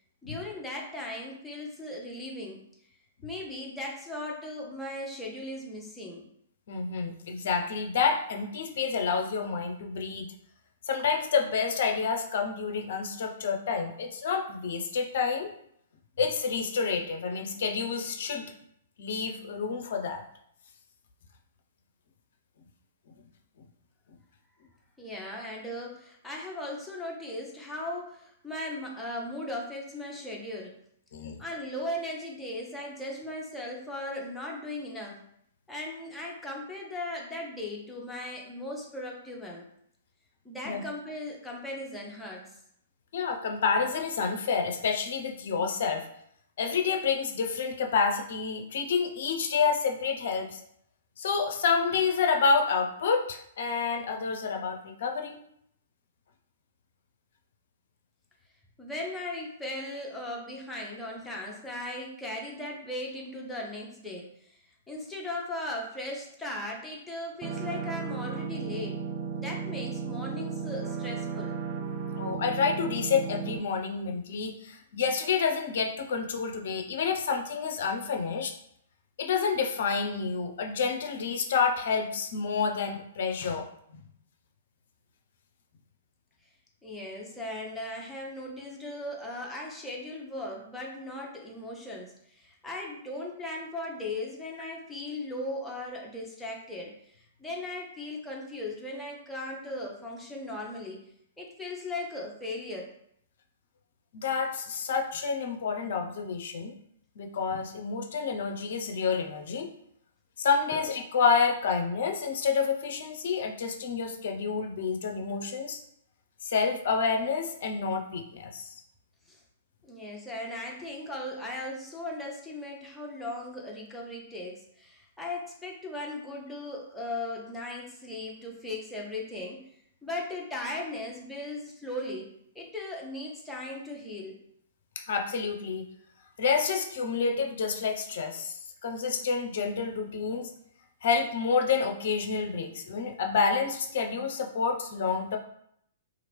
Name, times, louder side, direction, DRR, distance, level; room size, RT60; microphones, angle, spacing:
voice 1, 0.2-2.6 3.2-6.2 25.0-30.8 31.4-35.2 35.7-39.6 40.4-42.4 58.8-69.0 69.3-71.6 86.8-101.0 101.4-102.9 110.7-110.8 119.3-119.4 119.8-129.6 130.0-134.4, left 1 dB, 5° left, -3 dB, 0.7 m, -38 dB
voice 2, 6.7-10.3 10.9-15.5 16.2-18.5 19.0-20.2 31.1-31.4 40.7-40.8 43.1-46.0 46.6-50.6 51.2-55.4 72.2-78.5 79.2-84.0 104.1-106.7 107.2-109.7 110.4-115.8 116.4-118.7 135.0-135.9 136.4-140.5 141.0-145.4, left 5 dB, 55° left, 4 dB, 0.5 m, -29 dB
sound 1, 67.4-73.6, right 6 dB, 25° right, 0.4 m, -34 dB
2.9 x 2.5 x 3.0 m, 0.71 s
figure-of-eight pair, 110°, 0 cm